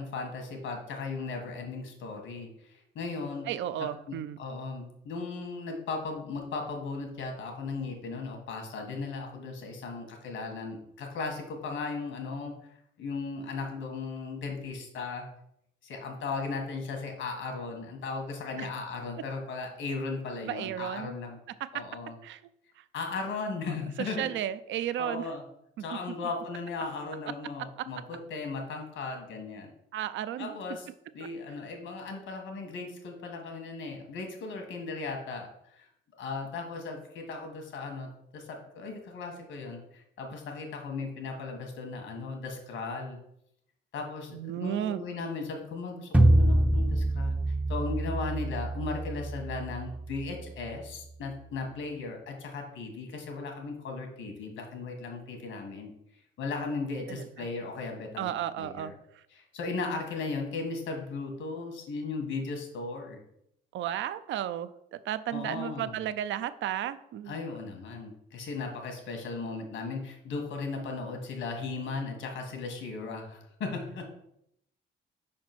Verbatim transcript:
Fantasy pa tsaka yung Neverending Story. Ngayon, Ay oo, um, hmm. oo, nung nagpapa magpapabunot yata ako ng ngipin nun o pasta, dinala ako dun sa isang kakilalang kaklase ko pa nga yung ano, yung anak nung dentista. Si ang tawagin natin siya si Aaron, ang tawag ko sa kanya Aaron pero pala Aaron pala 'Di ba yun, Aaron? Aaron lang oo. Aaron. Sosyal, eh, Aaron. Oo, tsaka ang gwapo na ni Aaron alam mo, maputi, matangkad, ganyan. Aaron. Tapos 'di ano, eh, mga ano pa lang kami grade school pa lang kami nun, eh, grade school or kinder yata. Ah, tapos nagkita ko dun sa ano, tas sabi ko, "Ay kaklase ko yun." Tapos nakita ko may pinapalabas dun na ano, The Scroll. Tapos nung Hmm. uwi namin sabi ko, "Ma gusto ko manood ng The Scroll." So ang ginawa nila, umarkila sila ng V-H-S na na player at tsaka T-V kasi wala kaming color T-V, black and white lang T-V namin. Wala kaming V-H-S player o kaya Betamax Oo, oo. player. So inaarkila yun kay Mister Brutus, yun yung video store. Wow! Natatandaan mo pa Oo. talaga lahat, ah. Ay, oo naman. Kasi napaka-special moment namin. Dun ko rin napanood sila He-Man at tsaka sila She-Ra.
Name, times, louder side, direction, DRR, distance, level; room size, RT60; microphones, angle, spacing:
voice 1, 0.0-3.5 3.8-12.5 13.0-15.3 15.8-21.4 21.7-22.2 22.9-24.3 25.0-25.4 25.8-29.7 30.4-30.9 31.1-35.9 36.2-43.2 43.9-55.9 56.4-58.3 58.6-58.9 59.3-63.2 65.3-66.0 67.3-74.0, left 4 dB, 75° left, 3 dB, 1.7 m, -37 dB
voice 2, 3.5-4.4 18.6-18.7 20.4-21.1 21.6-21.8 22.2-22.4 22.8-22.9 23.7-25.3 25.9-26.0 27.8-27.9 29.9-30.5 44.3-45.0 57.1-57.5 58.2-59.2 63.7-67.3, right 11 dB, 70° right, 14 dB, 0.5 m, -34 dB
sound 1, 46.1-51.2, right 1 dB, 5° right, 0.5 m, -26 dB
5.1 x 4.3 x 6.1 m, 0.76 s
cardioid pair, 90°, 20 cm